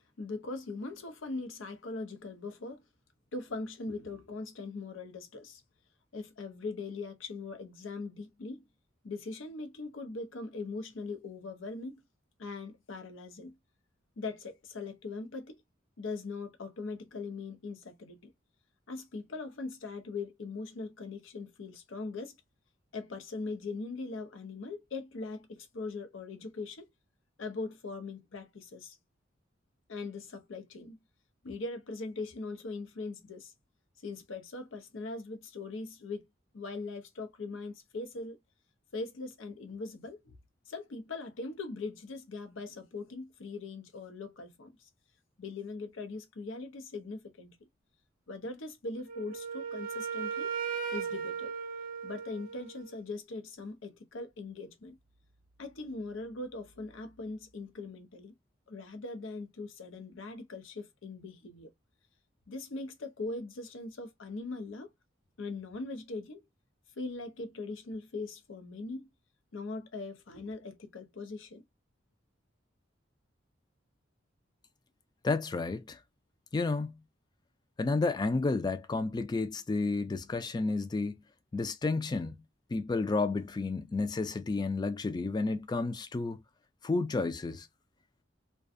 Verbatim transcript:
Because humans often need psychological buffer to function without constant moral distress. If every daily action were examined deeply, decision making could become emotionally overwhelming and paralyzing. That's it. Selective empathy does not automatically mean insecurity. As people often start where emotional connection feels strongest, a person may genuinely love animal yet lack exposure or education about farming practices and the supply chain. Media representation also influence this, since pets are personalized with stories with while livestock remains facial, faceless and invisible. Some people attempt to bridge this gap by supporting free range or local farms, believing it reduces cruelty significantly. Whether this belief holds true consistently is debated, but the intention suggested some ethical engagement. I think moral growth often happens incrementally rather than through sudden radical shift in behavior. This makes the coexistence of animal love and non vegetarian feel like a traditional phase for many, not a final ethical position. That's right. You know, another angle that complicates the discussion is the distinction people draw between necessity and luxury when it comes to food choices.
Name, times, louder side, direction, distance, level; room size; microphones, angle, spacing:
voice 1, 0.2-2.8 3.3-5.6 6.1-8.6 9.0-12.0 12.4-13.6 14.2-15.6 16.0-18.3 18.9-22.4 22.9-26.9 27.4-29.0 29.9-31.0 31.4-33.5 34.0-36.3 36.5-38.4 38.9-40.3 40.7-44.7 45.4-47.6 48.3-50.5 50.9-51.6 52.0-55.0 55.6-58.3 58.7-61.7 62.5-64.9 65.4-66.4 67.0-69.1 69.5-71.6, left 3 dB, 90° left, 0.6 m, -40 dB
Wind instrument woodwind instrument, 49.1-52.9, right 6 dB, 45° right, 0.4 m, -37 dB
voice 2, 75.2-76.0 76.5-77.0 77.8-81.1 81.5-82.4 82.7-86.4 86.8-87.7, left 3 dB, 20° left, 0.3 m, -31 dB
2.4 x 2.2 x 2.5 m
head